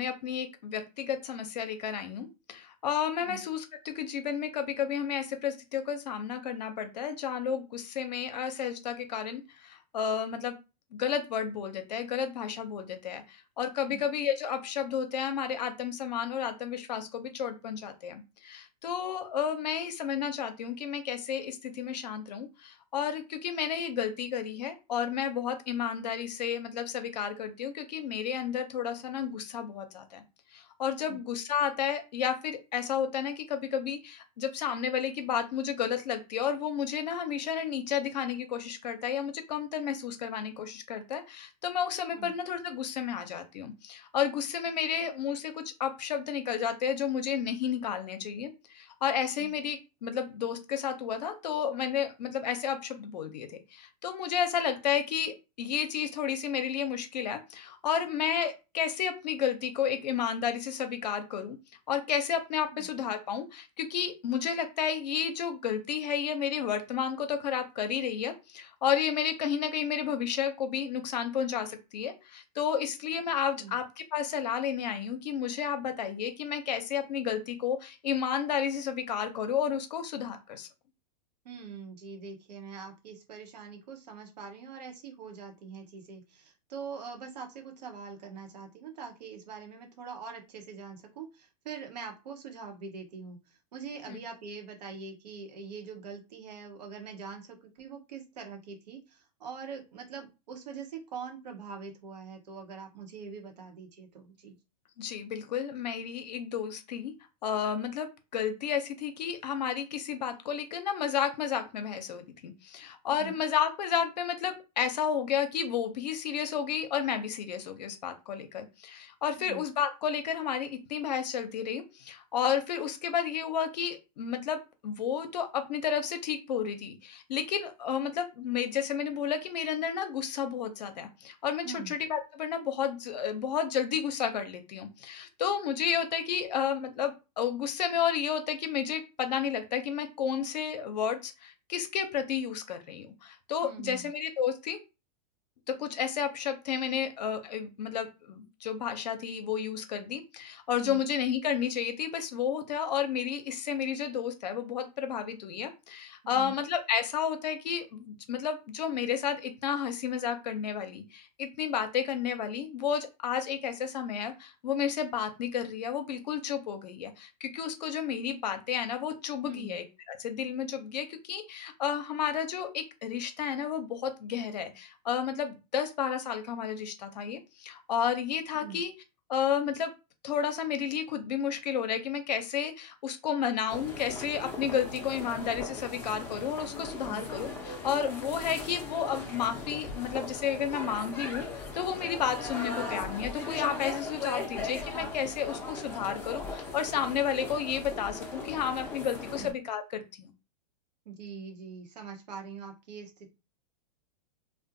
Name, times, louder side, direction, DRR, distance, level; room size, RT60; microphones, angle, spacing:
voice 1, 0.0-10.6 10.9-30.2 30.5-61.6 61.9-73.8 74.1-80.7 94.1-94.2 105.0-107.1 107.4-144.8 145.7-178.9 179.3-179.9 180.2-200.3, left 8 dB, 75° left, 8 dB, 0.6 m, -32 dB
voice 2, 81.4-93.4 93.7-104.5 113.1-113.4 119.4-119.6 131.6-131.9 143.6-144.1 150.7-151.0 156.2-156.6 169.5-169.8 178.5-178.8 187.0-187.3 199.3-199.5 201.1-203.3, right 6 dB, 75° right, 4 dB, 0.8 m, -43 dB
sound 1, 183.7-199.5, left 3 dB, 10° left, 0.6 m, -38 dB
2.5 x 2.0 x 2.7 m, 0.28 s
hypercardioid pair, 120°, 21 cm